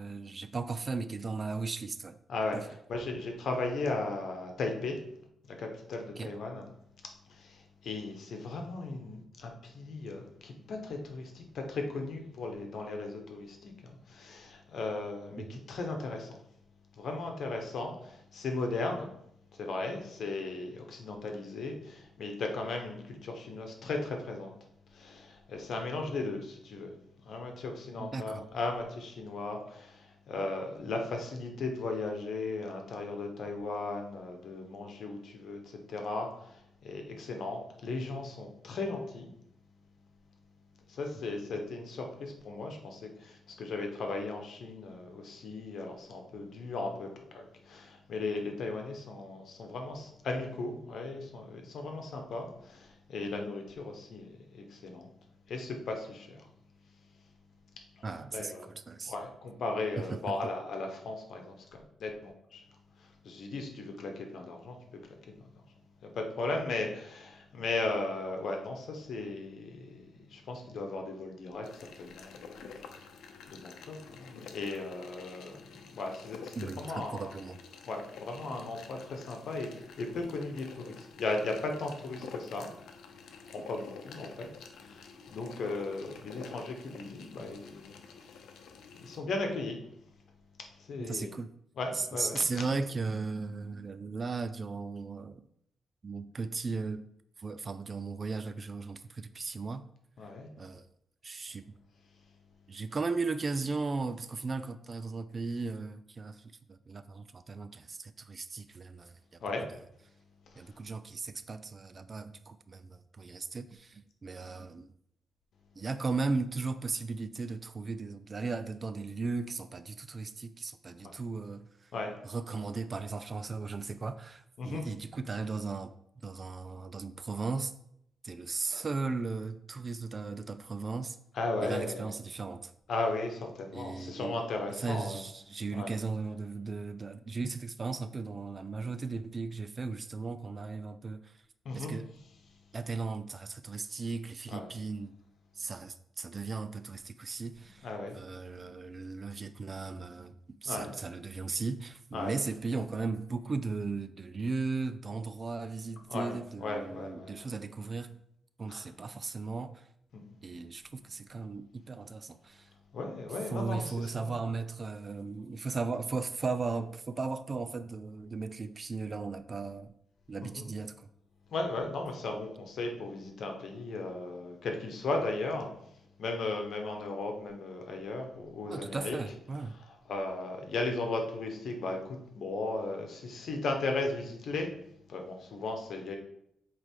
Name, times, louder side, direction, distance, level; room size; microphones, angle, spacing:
voice 1, 0.0-2.2 2.5-2.6 6.2-6.3 15.4-15.6 28.0-28.5 58.0-59.1 60.0-60.2 76.6-77.6 91.0-91.5 91.9-95.4 96.0-97.1 97.4-99.9 100.6-100.8 101.2-101.6 102.7-109.4 110.6-114.9 115.8-121.9 122.2-125.9 126.2-127.7 128.2-131.2 131.6-132.7 133.7-134.5 134.8-141.3 141.7-142.1 142.7-145.2 145.6-147.9 148.1-150.3 150.6-158.2 158.6-159.9 160.4-162.7 163.5-169.9 170.3-171.1 178.7-179.8, right 4 dB, 35° right, 0.3 m, -36 dB
voice 2, 2.9-5.0 5.5-6.6 7.3-16.4 17.0-19.1 19.5-24.5 24.9-26.9 27.2-39.3 40.9-47.1 47.3-54.3 54.5-55.1 55.5-56.4 58.3-58.7 59.0-62.6 63.2-64.8 66.0-71.7 72.0-72.7 73.5-75.6 75.9-77.3 77.8-82.7 83.5-84.5 84.8-85.0 85.3-88.0 88.9-89.8 90.8-91.3 91.8-92.6 100.2-100.5 109.4-109.6 110.5-110.6 121.0-121.1 121.9-122.1 124.6-124.8 131.3-132.1 132.9-135.2 135.7-135.9 141.6-141.9 144.5-144.7 147.8-148.2 150.7-150.9 152.1-152.3 156.1-157.5 158.7-158.8 160.1-160.2 162.9-164.4 170.4-170.7 171.5-175.7 176.2-179.2 180.1-184.7 185.1-186.2, left 3 dB, 65° left, 1.1 m, -36 dB
sound 1, 71.6-89.2, left 5 dB, 90° left, 0.7 m, -49 dB
7.8 x 3.3 x 3.7 m
cardioid pair, 115°, 0 cm